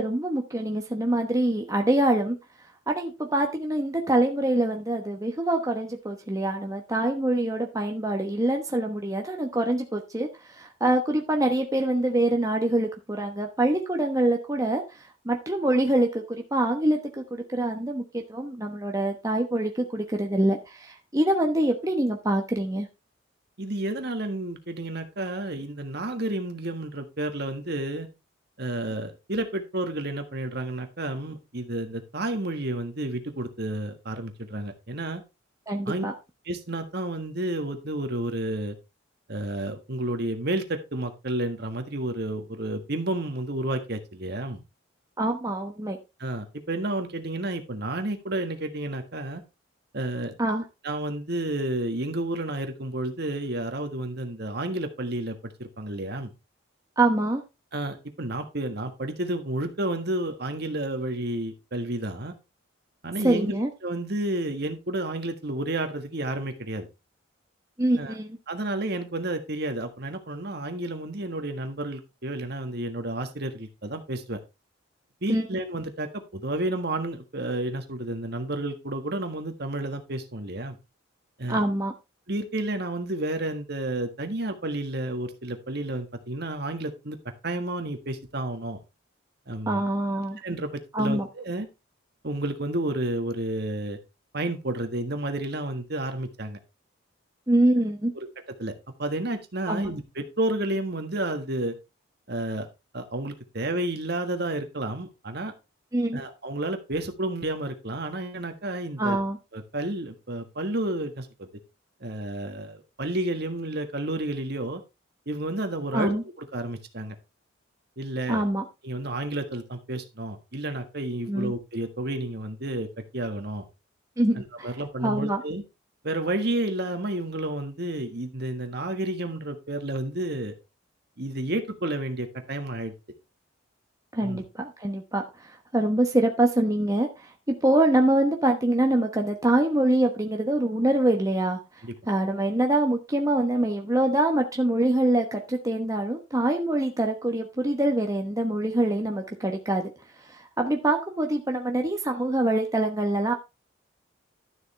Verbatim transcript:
ரொம்ப முக்கியம். நீங்க சொன்ன மாதிரி அடையாளம். ஆனா, இப்ப பார்த்தீங்கன்னா, இந்த தலைமுறையில வந்து அது வெகுவா குறைஞ்சு போச்சு இல்லையா? நம்ம தாய்மொழியோட பயன்பாடு இல்லன்னு சொல்ல முடியாது. ஆனா குறைஞ்சு போச்சு. அ குறிப்பா நெறைய பேர் வந்து வேற நாடுகளுக்கு போறாங்க. பள்ளிக்கூடங்கள்ல கூட மற்ற மொழிகளுக்கு, குறிப்பா ஆங்கிலத்துக்கு குடுக்குற அந்த முக்கியத்துவம் நம்மளோட தாய்மொழிக்கு குடுக்கறதில்ல. இத வந்து எப்படி நீங்க பார்க்குறீங்க? இது எதனாலன்னு கேட்டீங்கன்னாக்கா, இந்த நாகரிகம்ன்ற பேர்ல வந்து, அ சில பெற்றோர்கள் என்ன பண்ணிடுறாங்கன்னாக்கா, ம் இது இந்த தாய்மொழிய வந்து விட்டுக் குடுத்து ஆரம்பிச்சுடுறாங்க. ஏன்னா, கண்டிப்பா. ஆங்கிலம் பேசினா தான் வந்து வந்து ஒரு ஒரு அ உங்களுடைய மேல்தட்டு மக்கள் என்ற மாதிரி ஒரு ஒரு பிம்பம் வந்து உருவாக்கியாச்சு இல்லையா? ஆமா, உண்மை. ஆ இப்ப என்ன ஆகும்ன்னு கேட்டீங்கன்னா, இப்ப நானே கூட என்ன கேட்டீங்கன்னாக்கா, அ ஆ, நான் வந்து எங்க ஊர்ல நான் இருக்கும்பொழுது, யாராவது வந்து அந்த ஆங்கில பள்ளியில படிச்சிருப்பாங்க இல்லையா? ஆமா. ஆ இப்ப நான் பெ நான் படிச்சது முழுக்க வந்து ஆங்கில வழி கல்வி தான். ஆனா, எங்க சரிங்க. வீட்ல வந்து என் கூட ஆங்கிலத்தில உரையாடுறதுக்கு யாருமே கிடையாது. ம், அ ம். அதனால எனக்கு வந்து அது தெரியாது. அப்ப நான் என்ன பண்ணுவேன்னா, ஆங்கிலம் வந்து என்னுடைய நண்பர்கள்கிட்டயோ, இல்லன்னா வந்து என்னோட ஆசிரியர்கள்கிட்ட தான் பேசுவேன். ம். வீட்லன்னு வந்துட்டாக்கா, பொதுவாவே நம்ம ஆணுங்க அ என்ன சொல்றது, இந்த நண்பர்கள் கூட கூட நம்ம வந்து தமிழ்ல தான் பேசுவோம் இல்லையா? அ ஆமா. இப்படி இருக்கையில நான் வந்து வேற இந்த தனியார் பள்ளியில ஒரு சில பள்ளியில வந்து பார்த்தீங்கன்னா, ஆங்கிலத்த வந்து கட்டாயமா நீ பேசி தான் ஆவணும். அம் ஆ, இல்லன்ற பட்சத்தில ஆமா. வந்து உங்களுக்கு வந்து ஒரு ஒரு ஃபைன் போடுறது, இந்த மாதிரிலாம் வந்து ஆரம்பிச்சாங்க, ம். ஒரு கட்டத்தில. அப்ப அது என்ன ஆச்சுன்னா, ஆமா. இது பெற்றோர்களையும் வந்து அது அ அ அவங்களுக்கு தேவை இல்லாததா இருக்கலாம். ஆனா, அ ம். அவங்களால பேசக்கூட முடியாம இருக்கலாம். ஆனா என்னன்னாக்கா, இந்த ஆ. அ கல் ப பள்ளு என்ன சொல்றது? அ பள்ளிகள்லயும், இல்ல கல்லூரிகளிலயோ, இவங்க வந்து அத ஒரு ஆம். அழுத்தம் குடுக்க ஆரம்பிச்சுட்டாங்க. இல்ல, ஆமா. நீங்க வந்து ஆங்கிலத்தில தான் பேசணும். இல்லனாக்கா ம். இவ்வளவு பெரிய தொகை நீங்க வந்து கட்டியாகணும். அந்த மாரிலாம் ஆமா. பண்ணும்பொழுது, வேற வழியே இல்லாம இவங்களும் வந்து இந்த இந்த நாகரிகம்ன்ற பேர்ல வந்து இத ஏற்றுக்கொள்ள வேண்டிய கட்டாயம் ஆயிடுச்சு. ம். கண்டிப்பா, கண்டிப்பா. ரொம்ப சிறப்பா சொன்னீங்க. இப்போ நம்ம வந்து பார்த்தீங்கன்னா, நமக்கு அந்த தாய்மொழி அப்படிங்கிறது ஒரு உணர்வு இல்லையா? கண்டிப்பா. அ நம்ம என்னதான் முக்கியமா வந்து நம்ம எவ்வளோதான் மற்ற மொழிகள்ல கற்று தேர்ந்தாலும், தாய்மொழி தரக்கூடிய புரிதல் வேற எந்த மொழிகள்லயும் நமக்கு கிடைக்காது. அப்படி பார்க்கும்போது, இப்ப நம்ம நெறைய சமூக வலைத்தளங்கள்லலாம்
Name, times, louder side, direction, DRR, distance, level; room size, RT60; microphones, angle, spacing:
voice 1, 0.0-2.4 2.9-10.3 10.6-14.8 15.2-22.9 35.7-36.1 45.2-46.0 50.4-50.6 57.0-57.4 63.2-63.7 67.8-68.4 75.3-75.5 81.5-81.9 89.7-90.4 90.9-91.3 97.5-98.1 99.7-99.9 105.9-106.2 109.0-109.4 115.9-116.2 118.3-118.6 121.3-121.5 124.2-124.7 125.0-125.4 134.1-141.6 142.1-149.9 150.3-153.3, right 1 dB, 15° right, 2 dB, 1.1 m, -25 dB
voice 2, 23.6-28.1 28.6-35.2 35.8-36.1 36.4-38.7 39.3-44.6 46.2-49.4 49.9-50.3 50.8-56.3 57.7-62.3 63.0-66.9 68.0-68.2 68.5-74.4 75.2-80.8 81.4-81.6 82.3-87.2 87.4-88.8 89.5-89.8 90.4-91.7 92.2-94.0 94.3-96.6 98.1-98.3 98.6-98.7 99.0-101.7 102.3-102.7 102.9-105.5 106.1-109.2 109.5-111.5 112.0-114.8 115.3-117.1 118.0-118.5 118.8-122.9 123.1-123.6 124.3-125.6 126.0-130.5 131.2-132.9 134.2-134.4 141.8-141.9, right 1 dB, 55° right, 7 dB, 1.6 m, -31 dB
12.5 x 7.1 x 3.3 m, 0.26 s
head